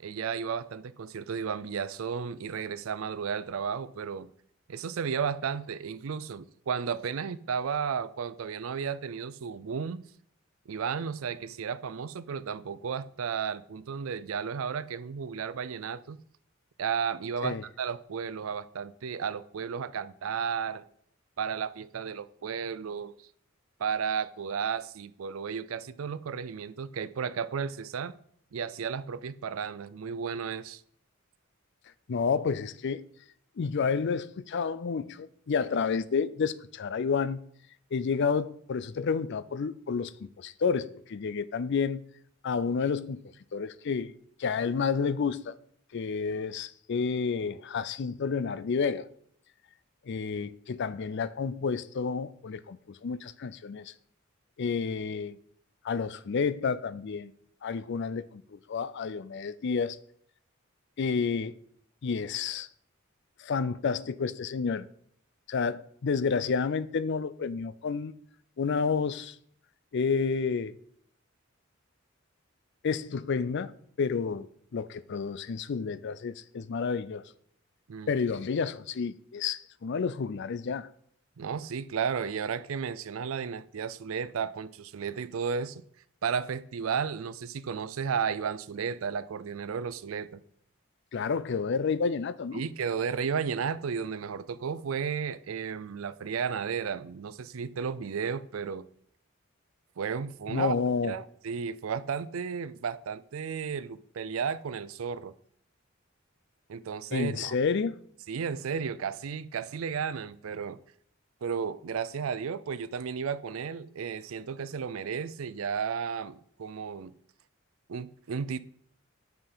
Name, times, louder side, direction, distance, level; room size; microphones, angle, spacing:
voice 1, 0.0-4.3 4.7-10.0 10.7-16.2 16.8-20.8 21.4-23.1 23.8-28.1 28.5-30.8 77.9-78.1 81.4-85.8 86.2-90.4 92.5-98.8 100.0-100.8 101.0-105.3 106.7-107.6 108.3-110.8 111.4-117.1 117.9-118.6, right 6 dB, 80° right, 0.4 m, -33 dB
voice 2, 32.1-33.0 33.6-37.4 37.9-40.1 40.4-42.0 42.4-43.2 43.5-44.1 44.4-45.5 45.9-49.1 50.1-53.9 54.6-55.4 55.8-57.3 57.6-60.0 61.0-61.6 62.0-62.7 63.4-64.9 65.5-68.1 68.6-69.4 69.9-70.7 72.8-73.7 74.0-77.2 78.1-80.9 91.1-92.6 100.5-101.1 107.1-108.0, left 5 dB, 60° left, 0.4 m, -30 dB
7.9 x 5.1 x 5.6 m
head